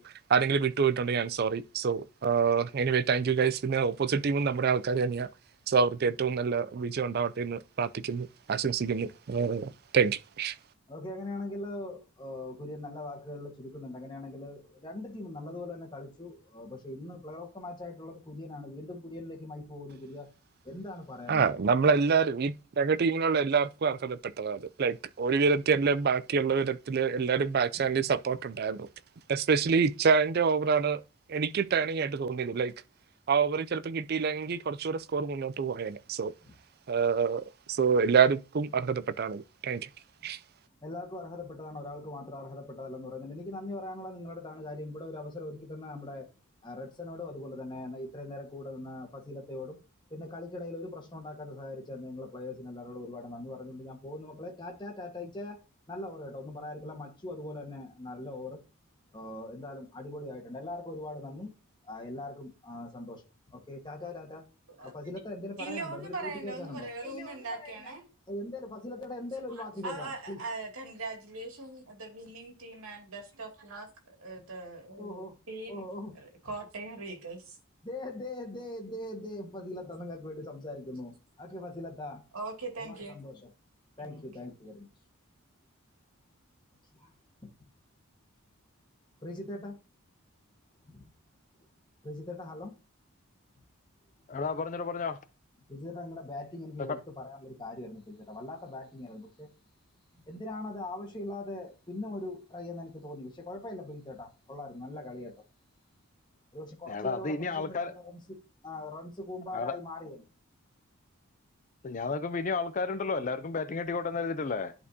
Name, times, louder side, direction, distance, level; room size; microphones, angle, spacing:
voice 1, 0.0-5.3 5.7-10.6 21.3-28.9 29.3-31.0 31.3-32.7 33.3-36.3 36.9-39.9 40.2-40.4, right 5 dB, 45° right, 0.4 m, -27 dB
voice 2, 10.9-20.3 20.6-21.5 27.8-27.9 36.4-36.5 40.8-46.3 46.6-49.8 50.1-55.6 55.9-58.6 59.1-61.5 61.8-63.2 63.5-64.4 64.8-67.9 68.3-70.4 75.0-75.4 75.7-76.1 77.8-82.2 82.8-83.5 84.0-84.9 87.0-87.1 89.2-89.8 90.9-91.0 92.0-92.8 95.7-99.5 100.3-105.3 106.5-110.2, left 2 dB, 20° left, 1.5 m, -41 dB
voice 3, 65.6-68.1 69.5-75.2 75.5-75.9 76.1-77.6 82.3-83.2 84.0-84.2, right 3 dB, 75° right, 2.5 m, -41 dB
voice 4, 94.3-95.2 96.9-97.0 106.9-107.9 109.5-109.8 111.8-114.7, left 4 dB, 35° left, 0.4 m, -32 dB
11.0 x 4.3 x 2.8 m
head